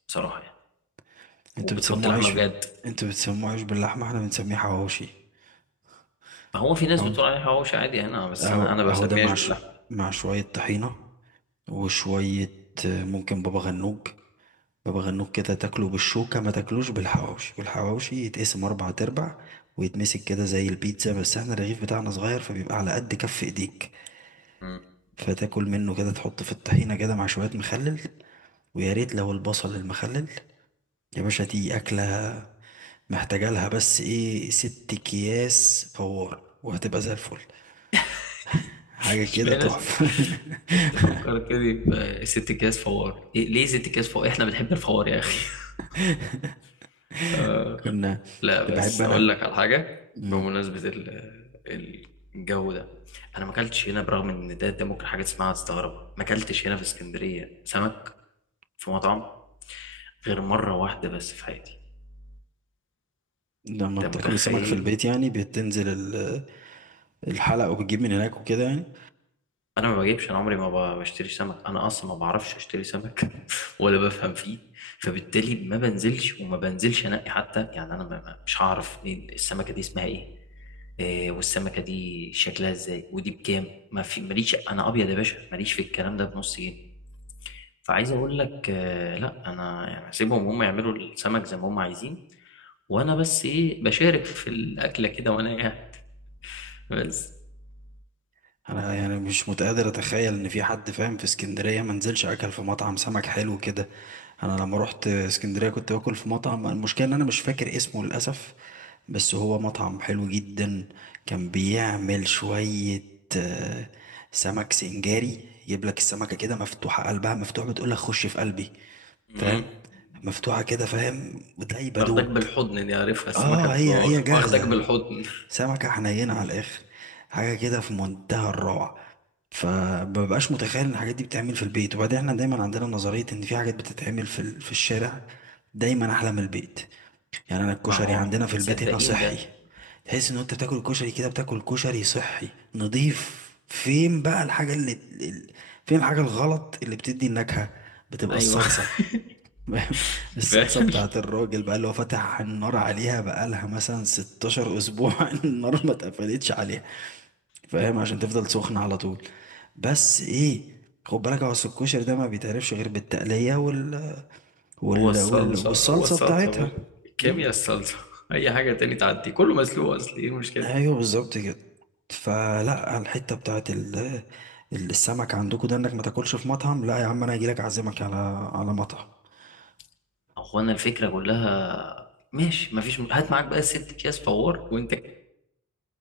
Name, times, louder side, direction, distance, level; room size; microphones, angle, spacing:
voice 1, 0.1-0.5 1.6-2.5 6.5-9.6 24.6-24.8 37.9-38.4 39.0-40.4 40.9-45.7 47.3-47.8 48.4-49.9 50.3-52.1 52.3-52.9 53.1-57.9 58.8-59.2 59.7-61.7 64.0-64.9 69.8-80.2 81.0-86.7 87.5-92.2 92.5-95.8 96.4-97.2 119.3-119.6 120.1-120.2 122.0-125.4 137.9-138.2 138.6-139.3 148.3-149.2 149.9-150.2 150.4-151.0 164.9-166.7 167.2-170.7 180.4-185.0, left 3 dB, 55° left, 1.7 m, -26 dB
voice 2, 1.6-2.4 2.8-5.1 5.9-6.5 7.0-7.2 8.4-9.5 9.9-11.0 11.7-12.5 12.7-14.1 14.8-24.4 25.2-28.5 28.7-30.4 31.1-36.4 36.6-37.9 38.5-41.2 45.8-46.5 47.1-47.5 47.8-48.4 48.7-49.2 50.2-50.4 63.6-67.0 67.2-69.1 98.6-113.0 113.3-119.1 119.4-119.7 120.2-122.2 123.3-124.7 125.5-129.1 129.5-137.1 137.5-139.4 139.8-148.9 149.7-157.2 157.7-160.6 161.1-164.4 164.8-166.7 167.2-167.4 170.6-171.5 172.1-179.0 179.4-179.7, right 3 dB, 35° right, 1.0 m, -26 dB
28.5 x 26.0 x 3.8 m
head